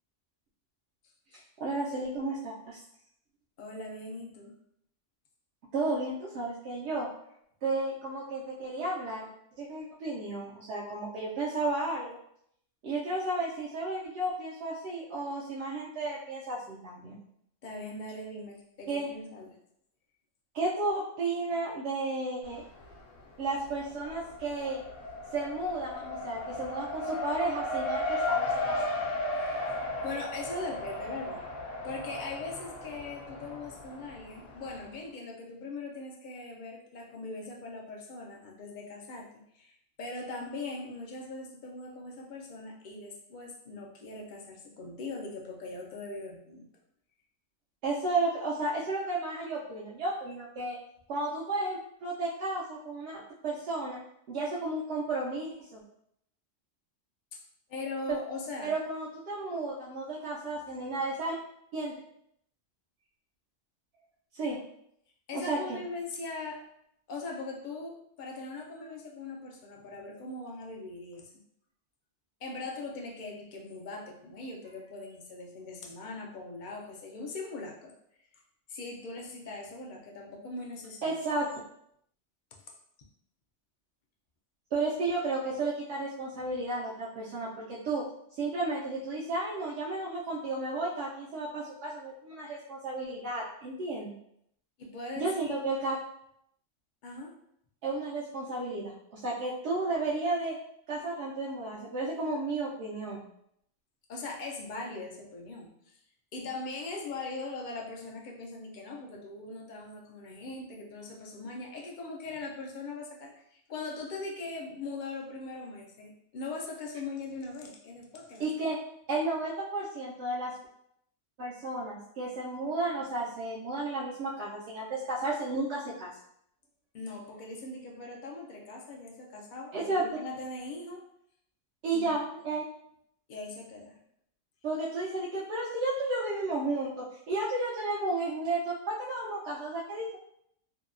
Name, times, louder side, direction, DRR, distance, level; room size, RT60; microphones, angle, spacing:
voice 1, 1.6-2.8 5.7-7.1 7.6-9.3 9.6-12.2 12.8-17.2 18.9-19.1 20.5-22.6 23.4-24.8 25.3-29.0 47.8-50.8 51.1-54.0 54.3-55.8 58.1-58.2 58.6-61.3 61.7-61.9 64.3-64.6 65.3-65.8 81.0-81.5 84.7-88.1 88.4-94.1 95.2-96.0 97.8-100.6 100.9-103.3 118.4-118.8 119.1-120.6 121.4-126.1 129.7-130.2 131.8-132.6 134.6-140.2, right 2 dB, 70° right, -6 dB, 0.8 m, -33 dB
voice 2, 3.6-4.5 17.6-19.5 30.0-31.4 31.8-39.3 39.5-46.7 57.7-58.7 65.3-66.6 67.1-71.3 72.4-77.9 78.7-81.2 94.8-95.6 97.0-97.3 104.1-106.0 106.3-118.5 126.9-131.0 131.9-132.1 133.3-134.0, left 3 dB, 60° left, 0 dB, 0.5 m, -40 dB
Race car auto racing, 22.4-23.2 23.5-34.8, left 1 dB, 85° left, 1.0 m, -35 dB
2.7 x 2.2 x 2.4 m, 0.72 s
omnidirectional pair, 1.3 m